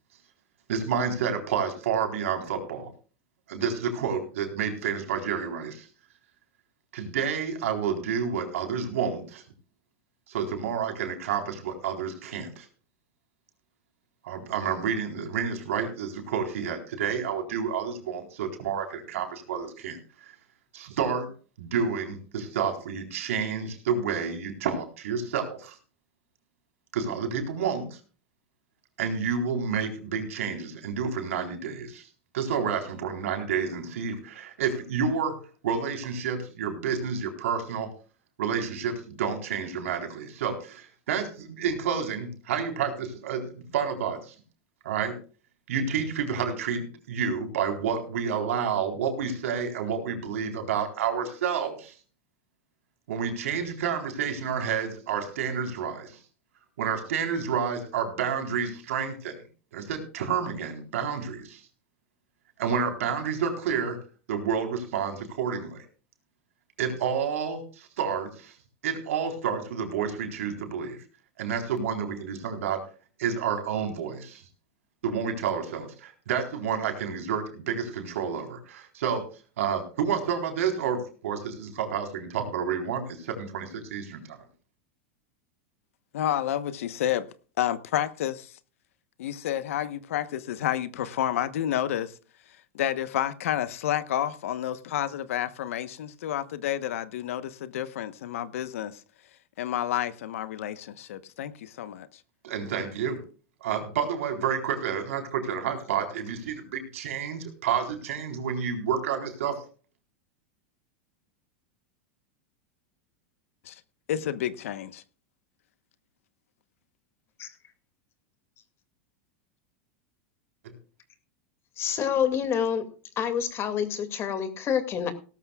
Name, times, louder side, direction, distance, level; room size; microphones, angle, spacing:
voice 1, 0.7-2.9 3.5-5.9 6.9-9.4 10.3-12.7 14.2-20.3 20.7-21.3 21.6-25.8 26.9-28.0 29.0-32.1 32.3-35.4 35.6-37.9 38.4-44.3 44.8-45.2 45.7-51.9 53.1-56.2 56.8-59.4 59.7-61.6 62.6-64.0 64.3-65.8 66.8-68.6 68.8-71.0 71.4-72.8 73.2-74.4 75.0-79.3 79.6-84.4 102.4-103.2 103.6-109.6 120.6-120.7, right 7 dB, 85° right, 3.9 m, -29 dB
voice 2, 86.1-87.3 87.6-88.5 89.2-92.1 92.7-99.0 99.6-102.1 113.6-113.8 114.1-115.0, left 11 dB, 80° left, 1.0 m, -30 dB
voice 3, 121.8-122.9 123.2-125.1, left 8 dB, 35° left, 2.3 m, -27 dB
18.0 x 13.0 x 2.4 m
supercardioid pair, 120°, 7 cm